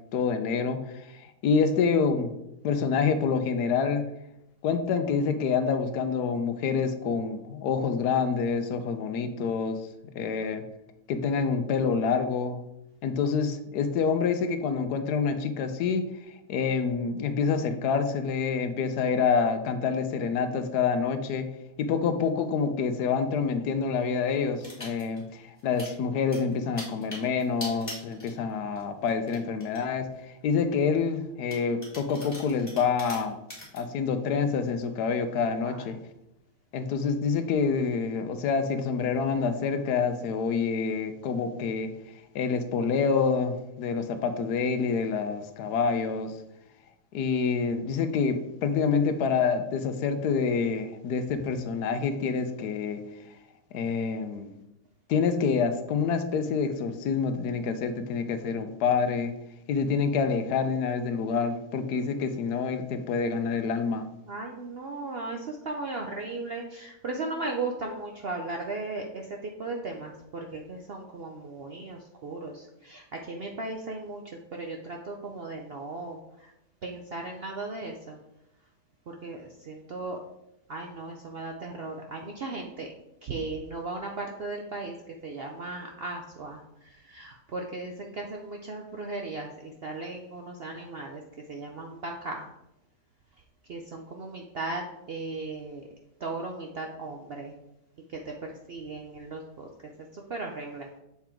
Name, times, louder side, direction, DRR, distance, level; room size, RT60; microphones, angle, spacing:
voice 1, 0.1-2.3 2.6-4.0 4.6-9.8 10.2-10.6 11.1-12.6 13.0-21.5 21.8-30.1 30.4-33.4 33.7-36.0 36.7-41.9 42.3-46.4 47.1-53.0 53.7-54.5 55.1-59.3 59.7-64.1, left 5 dB, 75° left, 8 dB, 1.2 m, -27 dB
sound 1, 24.6-25.2 25.6-25.9 26.3-28.8 29.1-29.8 30.4-30.5 31.5-33.8, left 1 dB, 20° left, 2.1 m, -41 dB
voice 2, 64.3-76.5 76.8-78.2 79.1-80.2 80.7-82.9 83.2-91.2 91.5-92.5 93.7-95.9 96.2-97.5 98.1-99.7 100.1-100.9, right 3 dB, 60° right, 2 dB, 0.6 m, -37 dB
7.1 x 3.8 x 4.4 m, 0.86 s
omnidirectional pair, 1.7 m